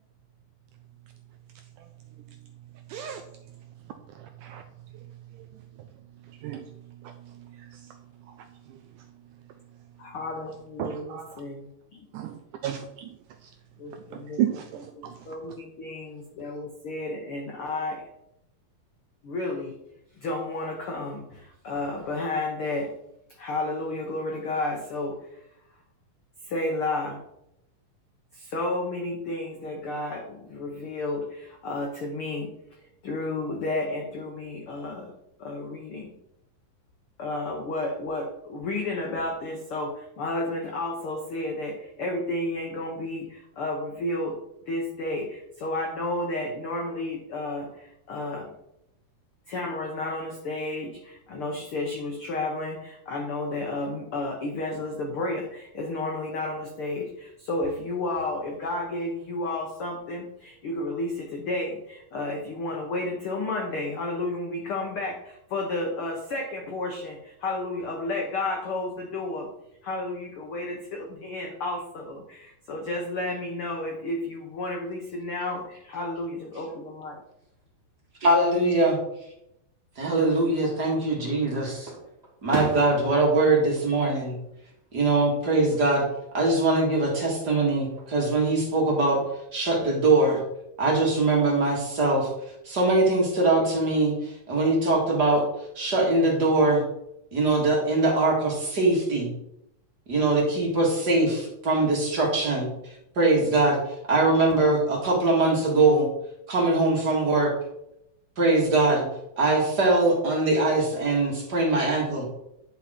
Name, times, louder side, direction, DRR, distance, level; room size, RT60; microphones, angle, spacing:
voice 1, 2.9-3.2 4.2-4.6 5.4-5.5 6.4-6.7 7.0-8.0 8.3-8.8 10.8-11.4 12.1-13.1 13.4-13.5 14.1-15.3, right 11 dB, 85° right, 6 dB, 1.9 m, -34 dB
voice 2, 10.0-12.1 13.8-14.4 14.9-18.1 19.2-19.8 20.2-22.9 23.4-25.2 26.4-27.2 28.3-32.6 33.0-35.1 35.4-36.2 37.2-44.4 44.7-48.5 49.5-69.5 69.8-77.2, left 2 dB, 75° left, 1 dB, 1.3 m, -32 dB
voice 3, 78.2-79.0 80.0-81.9 82.4-84.4 84.9-86.1 86.3-89.2 89.5-90.4 90.8-92.3 92.7-94.1 94.5-95.4 95.8-96.8 97.3-99.3 100.1-102.7 103.2-103.8 104.1-106.1 106.5-107.5 108.4-109.0 109.4-112.3, right 2 dB, 35° right, -2 dB, 2.0 m, -22 dB
Fireworks, 80.7-81.4 81.9-85.0 85.3-85.9 87.4-88.2, right 2 dB, 15° right, 1.3 m, -37 dB
10.0 x 5.8 x 4.4 m, 0.80 s
omnidirectional pair, 4.1 m